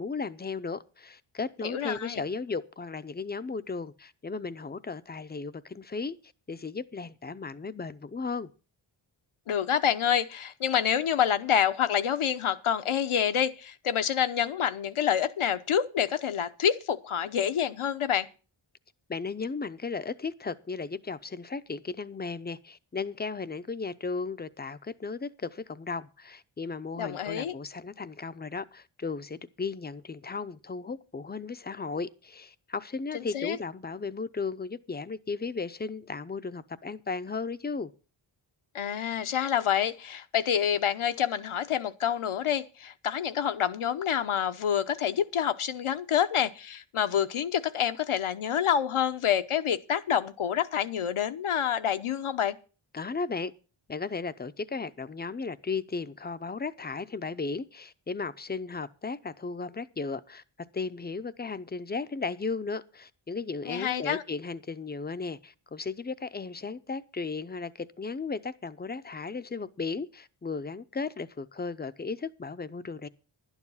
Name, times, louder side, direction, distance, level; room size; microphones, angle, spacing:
voice 1, 0.0-6.2 6.5-8.5 19.1-37.9 52.9-53.5 53.9-60.4 60.7-73.1, left 4 dB, 20° left, 0.5 m, -35 dB
voice 2, 1.6-2.2 9.5-18.3 27.0-27.5 33.1-33.6 38.7-52.6 63.7-64.2, left 9 dB, 75° left, 0.9 m, -27 dB
11.5 x 9.7 x 5.5 m
wide cardioid pair, 145°, 50 cm